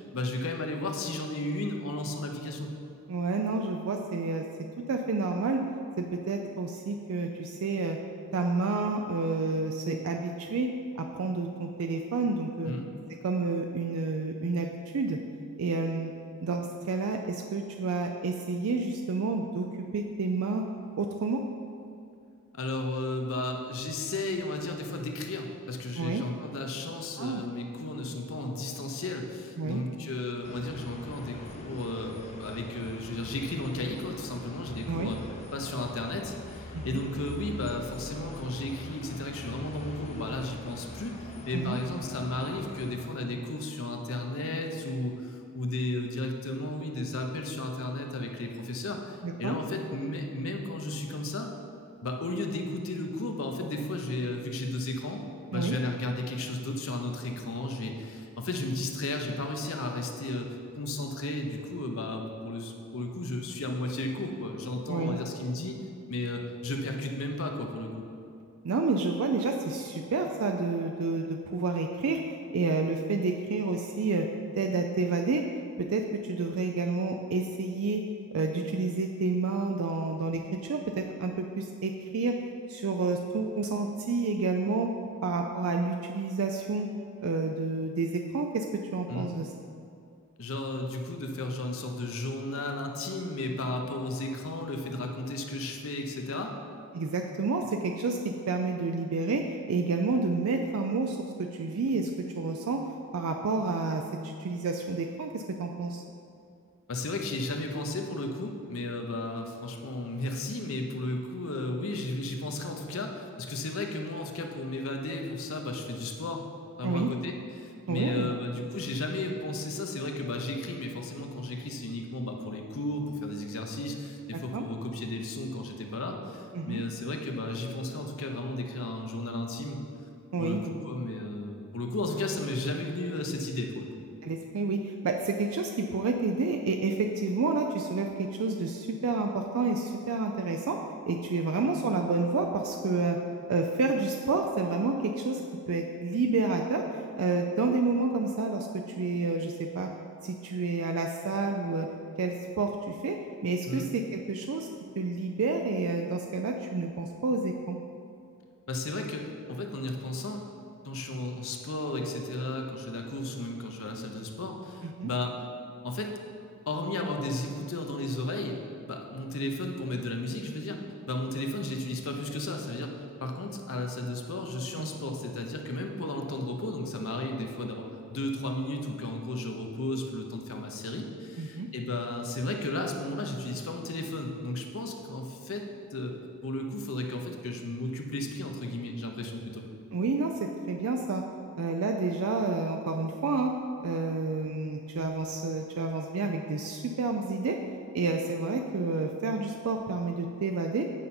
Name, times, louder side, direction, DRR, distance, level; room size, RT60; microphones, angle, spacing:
voice 1, 0.1-2.7 12.6-12.9 22.5-35.2 35.5-41.1 41.5-51.5 52.0-55.2 55.5-60.5 60.7-65.8 66.1-68.0 89.1-89.3 90.4-96.5 106.9-116.4 116.8-129.8 130.4-133.9 153.7-153.9 158.7-160.5 160.8-165.4 165.8-166.1 166.7-168.6 168.9-185.6 185.9-186.1 186.4-189.7, left 2 dB, 65° left, 3 dB, 0.8 m, -34 dB
voice 2, 3.1-4.4 4.9-5.6 6.0-8.0 8.3-10.7 10.9-12.7 13.2-15.2 15.6-16.1 16.4-19.7 19.9-20.7 21.0-21.4 25.9-26.2 27.2-27.4 29.6-29.8 34.9-35.1 36.7-37.0 41.5-41.8 49.2-49.6 55.5-55.8 64.9-65.2 68.6-72.2 72.5-74.3 74.5-75.4 75.8-78.0 78.3-82.4 82.7-84.9 85.2-86.9 87.2-88.7 88.9-89.5 96.9-99.4 99.7-102.8 103.1-106.0 116.8-117.1 117.9-118.3 124.3-124.6 126.5-126.8 130.3-130.6 134.2-140.8 141.1-143.2 143.5-145.4 145.7-149.9 150.2-151.9 152.2-154.7 155.0-157.8 164.8-165.1 174.8-174.9 181.4-181.7 189.9-191.2 191.6-193.5 193.8-197.6 197.9-200.9, right 3 dB, 70° right, 4 dB, 0.4 m, -29 dB
sound 1, 30.4-43.1, left 1 dB, 30° left, 0.6 m, -43 dB
8.9 x 5.4 x 4.3 m, 2.4 s
head